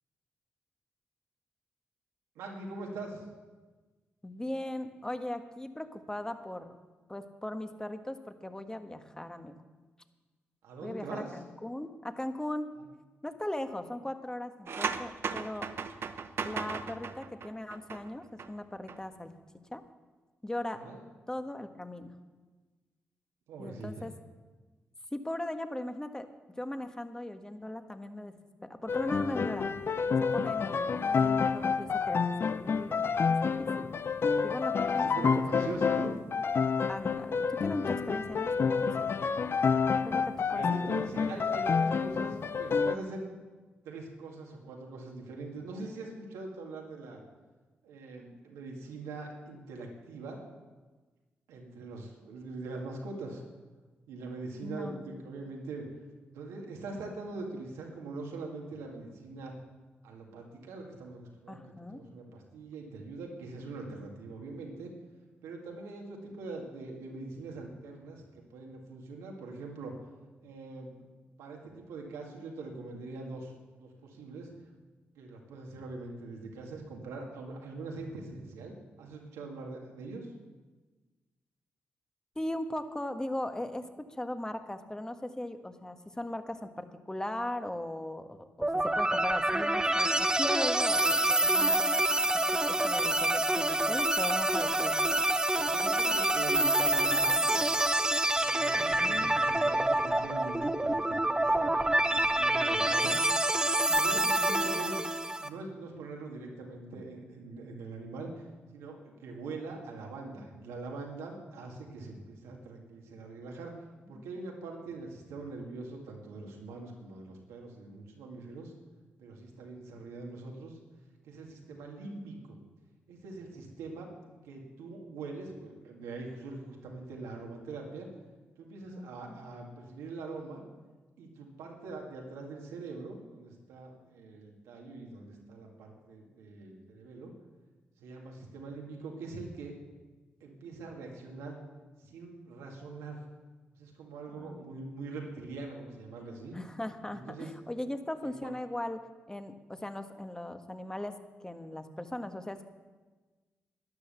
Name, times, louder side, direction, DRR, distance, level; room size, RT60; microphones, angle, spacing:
voice 1, 2.4-3.3 10.6-11.4 20.8-21.0 23.5-24.1 34.9-36.1 40.5-43.3 43.8-47.2 47.8-50.4 51.5-53.4 54.1-55.9 56.3-59.5 60.0-64.9 65.4-70.0 70.4-71.1 71.4-74.5 75.2-80.3 95.5-97.6 98.4-103.2 103.9-105.0 105.4-108.5 108.7-113.7 114.1-118.7 119.2-120.8 121.2-122.6 123.1-128.1 128.6-130.6 131.2-137.3 138.0-139.7 140.4-141.6 142.0-143.2 143.8-146.6 147.1-147.5 148.2-148.5, right 3 dB, 90° right, 0 dB, 2.2 m, -43 dB
voice 2, 4.2-6.8 7.1-9.5 10.8-12.7 13.2-15.7 16.4-19.3 19.7-19.8 20.4-20.8 21.3-22.1 23.6-24.1 25.1-26.3 26.5-28.3 28.6-29.7 30.3-33.9 34.4-35.3 35.5-36.0 36.9-39.1 40.0-40.9 54.6-55.1 61.5-62.0 82.3-91.8 92.5-95.2 98.8-99.3 103.9-104.3 114.1-114.2 128.9-129.4 144.4-144.6 146.5-151.1 151.4-152.7, left 1 dB, 15° left, 7 dB, 1.5 m, -39 dB
metal bender creaks clacks bending creaks harder, 14.7-18.5 18.8-19.0, right 5 dB, 60° right, 0.9 m, -37 dB
sound 1, 28.9-43.0, left 5 dB, 55° left, 0.7 m, -29 dB
sound 2, 88.6-105.5, right 1 dB, 15° right, 0.8 m, -27 dB
13.0 x 10.0 x 6.9 m, 1.3 s
supercardioid pair, 45°, 5 cm